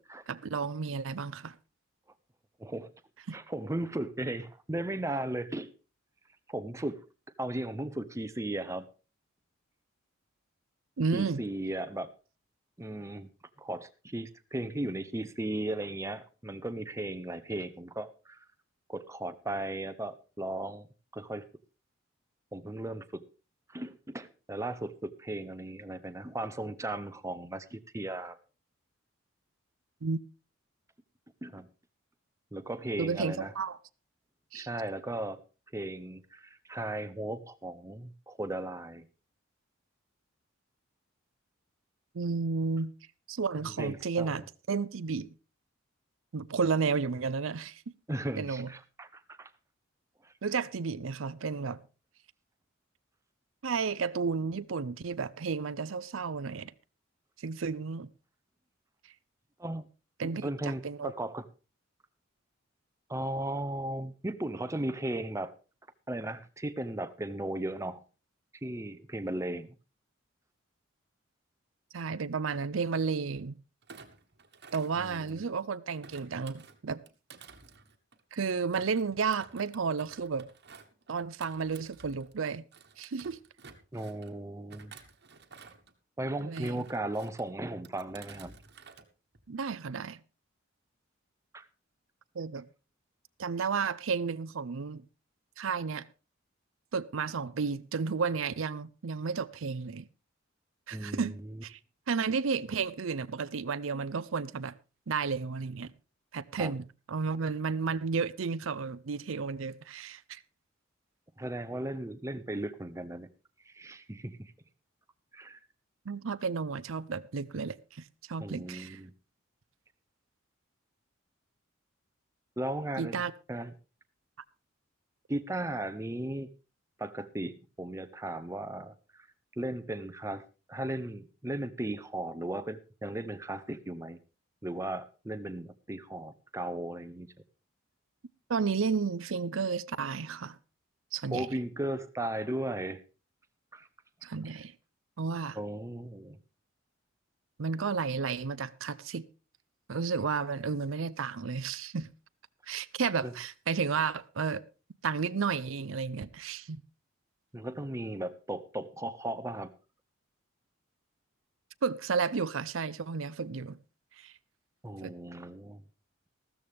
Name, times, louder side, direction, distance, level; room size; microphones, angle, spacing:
voice 1, 0.3-1.6 3.3-3.4 11.0-11.4 30.0-30.2 33.0-33.8 34.5-34.7 42.1-42.9 43.3-44.4 44.7-45.3 46.3-47.8 48.4-48.7 50.4-51.8 53.6-56.7 57.4-58.1 60.2-61.1 71.9-73.6 74.7-77.0 78.3-80.5 81.1-82.6 83.0-83.4 86.4-86.8 89.5-90.2 92.3-92.7 93.4-95.0 95.6-96.1 96.9-100.1 100.9-101.4 101.6-101.8 102.1-104.7 105.1-105.9 106.3-110.4 116.1-119.0 123.0-123.3 138.5-140.6 141.1-141.5 144.2-144.7 145.2-145.6 147.6-149.2 149.9-152.1 152.7-154.6 155.0-156.8 161.8-163.8 164.2-164.3 165.0-165.1, right 5 dB, 75° right, 0.6 m, -32 dB
voice 2, 2.6-2.9 3.3-5.7 6.5-7.0 7.4-8.9 11.1-12.1 12.8-13.3 13.6-18.4 18.9-20.9 21.1-21.4 22.5-23.3 23.7-28.4 31.4-31.7 32.5-33.5 34.5-35.4 35.7-39.1 43.8-44.4 48.1-49.5 50.2-50.3 59.6-59.9 60.2-61.5 63.1-65.5 66.1-68.0 68.6-69.7 75.0-75.4 83.9-84.9 86.2-88.5 91.5-91.7 100.9-101.6 106.6-106.7 111.4-113.3 113.6-114.5 115.3-115.6 118.4-119.1 122.6-123.2 123.5-123.7 125.3-126.5 127.0-129.3 129.6-130.4 130.7-134.2 134.6-137.3 141.3-143.0 143.7-143.9 144.4-144.6 145.5-146.4 153.2-153.3 157.5-159.7 164.8-165.8, right 1 dB, 15° right, 0.6 m, -36 dB
Thump thud, 73.8-75.6 76.0-82.4 82.7-84.3 84.7-85.9 86.4-87.4 87.8-89.1 89.3-89.7, right 5 dB, 55° right, 1.3 m, -53 dB
14.5 x 13.5 x 3.5 m
head